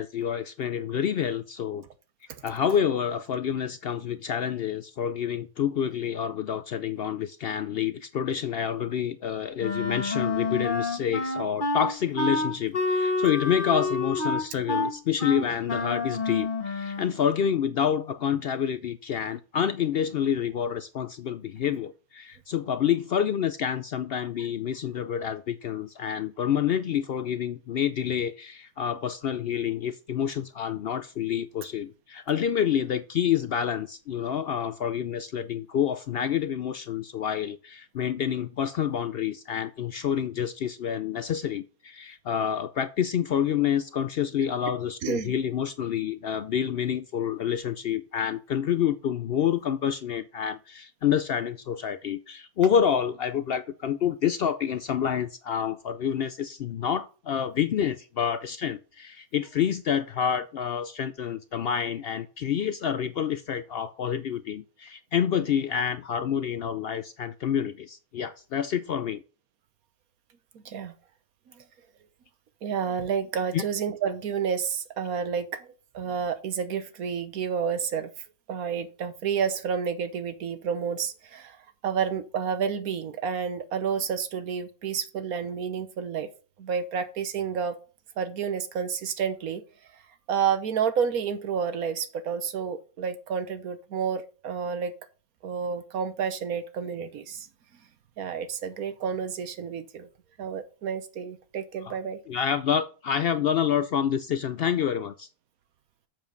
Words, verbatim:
As you are explained it very well. So, uh, however, uh, forgiveness comes with challenges. Forgiving too quickly or without setting boundaries can lead exploitation. I already, uh, as you mentioned, repeated mistakes or toxic relationship. So it may cause emotional struggle, especially when the hurt is deep. And forgiving without accountability can unintentionally reward responsible behavior. So public forgiveness can sometimes be misinterpreted as weakness, and permanently forgiving may delay uh, personal healing if emotions are not fully processed. Ultimately, the key is balance. You know, uh, forgiveness, letting go of negative emotions while maintaining personal boundaries and ensuring justice when necessary. Uh, practicing forgiveness consciously allows us to heal emotionally, uh, build meaningful relationship, and contribute to more compassionate and understanding society. Overall, I would like to conclude this topic in some lines. Um, forgiveness is not a weakness but a strength. It frees that heart, uh, strengthens the mind, and creates a ripple effect of positivity, empathy, and harmony in our lives and communities. Yes, that's it for me. Yeah. Yeah, like uh, choosing forgiveness, uh, like uh, is a gift we give ourselves. Uh, it uh, frees us from negativity, promotes our uh, well-being, and allows us to live peaceful and meaningful life. By practicing uh, forgiveness consistently, uh, we not only improve our lives but also like contribute more uh, like uh, compassionate communities. Yeah, it's a great conversation with you. Have a nice day. Take care. Uh, Bye bye. I have learned I have learned a lot from this session. Thank you very much.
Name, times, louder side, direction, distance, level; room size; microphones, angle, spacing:
voice 1, 0.0-1.8 2.4-69.2 73.5-73.7 101.8-102.0 102.3-105.3, left 8 dB, 75° left, 0.5 m, -28 dB
Wind instrument woodwind instrument, 9.6-17.2, left 3 dB, 35° left, 1.4 m, -28 dB
voice 2, 45.0-45.3 70.6-70.9 71.6-71.7 72.6-75.7 75.9-78.1 78.5-81.6 81.8-86.3 86.6-87.8 88.2-89.6 90.3-94.9 95.4-97.5 98.2-100.1 100.4-102.2, right 7 dB, 75° right, 1.4 m, -30 dB
7.5 x 7.1 x 3.9 m
omnidirectional pair, 1.6 m